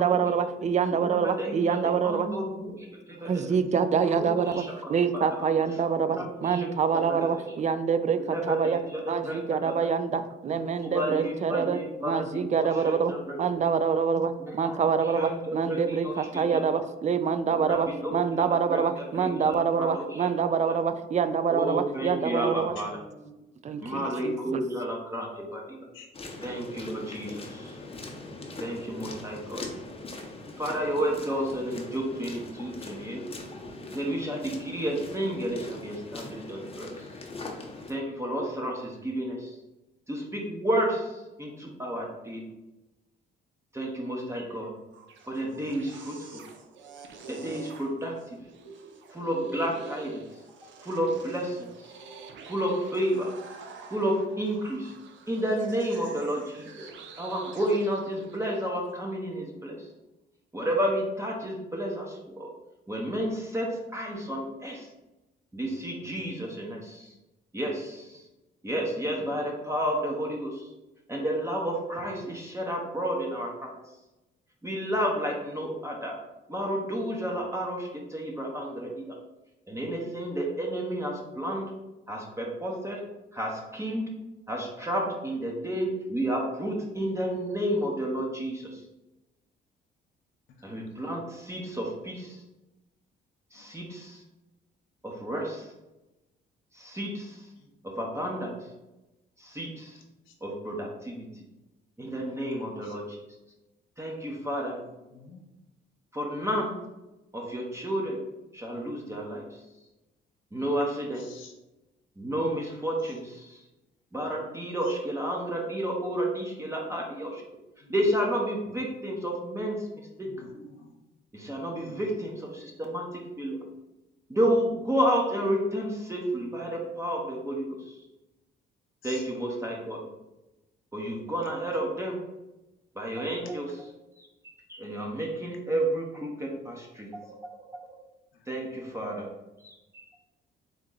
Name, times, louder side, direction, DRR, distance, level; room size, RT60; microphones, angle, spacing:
voice 1, 0.0-2.3 3.2-4.6 4.9-8.2 8.4-8.8 9.1-11.8 12.0-13.1 13.4-22.8 23.7-24.6, right 6 dB, 35° right, 11 dB, 0.4 m, -26 dB
voice 2, 0.9-3.5 3.9-5.1 5.4-5.5 6.0-7.3 8.1-9.4 9.6-9.9 10.5-13.7 14.4-16.8 17.5-20.3 20.7-20.8 21.5-22.9 23.8-25.8 26.4-27.8 28.6-29.6 30.6-33.2 33.9-37.1 37.9-39.6 40.1-42.4 43.7-44.7 45.3-46.4 47.3-48.1 49.1-50.2 50.8-51.9 52.4-53.3 53.9-54.9 55.3-56.9 57.2-59.9 60.5-62.5 62.9-64.9 65.5-67.1 67.5-68.2 68.6-70.7 71.1-73.7 74.6-76.2 76.5-79.1 79.7-81.7 82.1-83.0 83.3-84.0 84.5-88.8 90.6-92.4 93.5-94.2 95.0-95.7 96.7-97.5 97.8-98.5 99.4-100.0 100.4-101.4 102.0-103.2 104.0-104.8 106.1-106.7 107.3-108.2 108.5-109.6 110.5-111.2 112.2-113.6 114.1-117.4 117.9-120.3 121.3-123.6 124.3-128.0 129.0-130.0 130.9-132.2 133.0-133.7 134.2-134.3 134.7-137.4 138.5-139.3 139.6-140.2, right 1 dB, 15° right, -1 dB, 0.8 m, -31 dB
voice 3, 22.6-23.3 24.0-24.2 25.9-26.1 29.4-29.5 90.5-90.9 93.5-93.7 97.6-97.7 100.3-100.4 102.6-102.9 104.9-105.4 111.0-111.5 114.5-114.6 114.8-114.9 116.9-117.0 117.8-117.9 120.2-121.0 121.8-122.1 129.0-129.2 135.3-135.4 138.3-138.5, left 4 dB, 85° left, 2 dB, 0.8 m, -51 dB
sound 1, 26.1-37.9, left 2 dB, 30° left, 0.8 m, -41 dB
abstact grainy voicebox, 44.8-58.9, right 4 dB, 70° right, 0.6 m, -48 dB
3.8 x 2.9 x 3.8 m, 1.0 s
cardioid pair, 90°, 20 cm